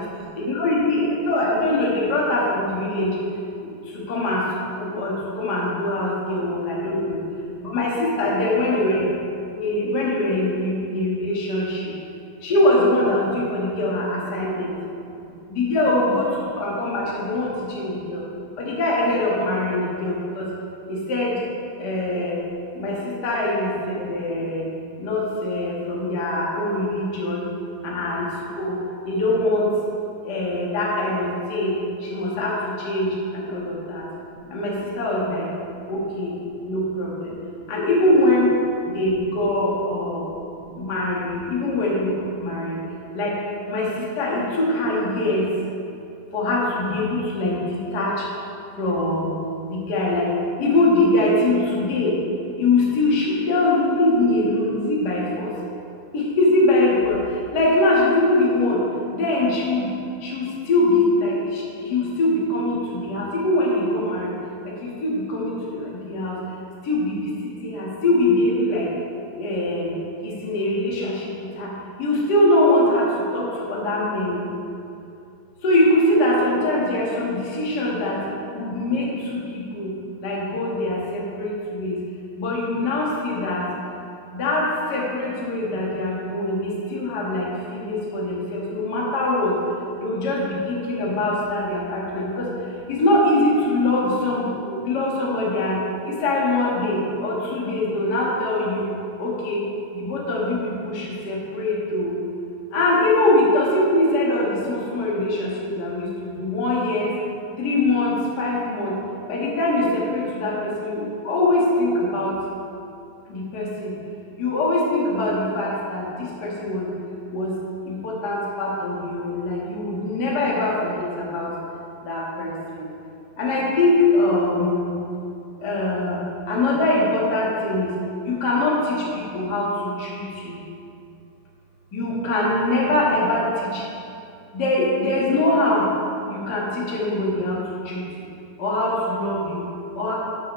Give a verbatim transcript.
They don't really, though I don't know, they brought her from the village to come and school or to come and do house girl work. I don't know. But my sister, then when they were in, when they were in, in, in relationship, she was the one that was doing for the girl her assignment. The girl will go to school and come back. She's the one teaching the girl. But the guy ended up marrying the girl because he said, uh, my sister is uh, not uh, from their own religion, and so they don't want uh, that kind of thing. She must have to change and all of that. And my sister was like, okay, no problem. And even when they got uh, married, even when they got married, like my sister, it took her years for her to be able to like detach from the guy. Like even the guy till today, he will still shoot. Tell you, leave me alone. Is it by force? Is it by force? Like now she's even the one. Then she she will still be like she, he will still be coming to the house. Even when they go married, like he will still be coming to the house, still be visiting her, still be behaving like uh, he's in a relationship with her. He will still not want her to talk to other men. So you could see that sometimes there are some decisions that would make two people like go their separate ways. But you now see that that separate way that they are going, they still have like feelings for themselves. No matter what, they'll just be thinking about that their partner. Because it's not easy to love some love somebody and inside one day or two days they'll now tell you, okay, the both of you people should separate though. And even with us, even inside all the small small relationships that we used to do, one year, three months, five months, by the time you separate to that person, you always think about the person. You always think about the fact that this person was was important part of you. Like you would never ever forget about that person. And I think um, uh, another important thing is you cannot teach people how to treat you. You can never ever teach. There, there's no how you can teach anybody how to treat you or how to love you or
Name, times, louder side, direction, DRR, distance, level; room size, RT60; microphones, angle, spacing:
voice 1, 0.3-3.2 3.6-4.4 4.7-7.2 7.6-9.0 9.5-11.8 12.4-14.7 15.5-16.3 16.5-18.2 18.6-20.5 20.9-21.4 21.8-22.3 22.7-24.6 25.0-27.4 27.8-28.2 28.6-28.8 29.0-29.7 30.2-31.8 32.1-32.5 32.8-34.0 34.5-35.5 35.9-36.3 36.6-37.3 37.7-38.5 38.9-40.3 40.8-42.8 43.1-43.4 43.7-43.9 44.2-45.5 46.3-48.2 48.8-49.3 49.6-50.3 50.6-52.1 52.6-55.5 56.1-57.2 57.5-58.8 59.1-59.9 60.2-64.3 64.8-66.4 66.9-67.2 67.6-68.9 69.4-69.9 70.2-71.2 71.6-71.7 72.0-73.1 73.3-74.5 75.6-78.2 78.5-79.9 80.2-81.9 82.4-83.6 84.3-89.5 90.0-92.5 92.9-95.8 96.0-98.9 99.2-99.7 99.9-102.2 102.7-107.1 107.6-108.9 109.3-112.3 113.3-113.9 114.4-116.9 117.3-117.5 117.8-121.5 122.1-122.8 123.4-124.9 125.6-126.2 126.5-127.9 128.2-129.7 130.0-130.6 131.9-133.8 134.5-135.8 136.3-137.6 137.8-138.0 138.6-139.6 140.0-140.1, left 2 dB, 40° left, -5 dB, 1.5 m, -22 dB
12.5 x 8.2 x 3.3 m, 2.6 s
omnidirectional pair, 4.2 m